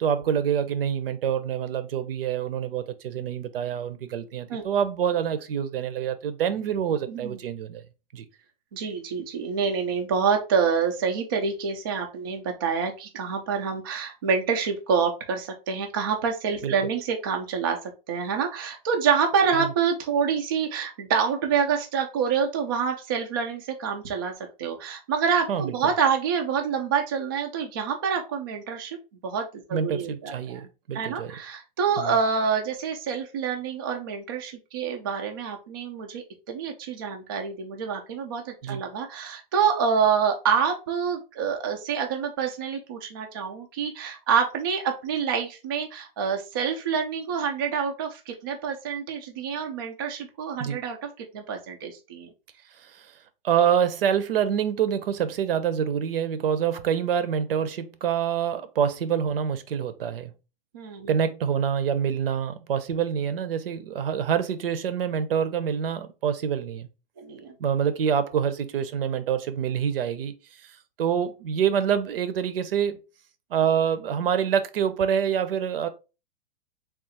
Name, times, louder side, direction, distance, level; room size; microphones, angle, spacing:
voice 1, 0.0-7.8 8.1-8.2 16.6-16.7 19.6-19.7 25.5-25.7 29.7-31.4 32.0-32.1 38.6-38.8 50.6-50.8 52.8-53.1 53.4-60.3 61.1-66.9 67.6-70.3 70.6-70.7 71.0-73.0 73.5-75.9, right 8 dB, 70° right, 0.7 m, -26 dB
voice 2, 7.1-7.4 8.7-17.8 18.1-24.3 24.6-29.0 29.2-30.7 30.9-51.1 51.3-52.3 60.7-61.1 67.2-67.5, right 6 dB, 25° right, 0.3 m, -27 dB
3.7 x 2.4 x 4.1 m
hypercardioid pair, 170°, 29 cm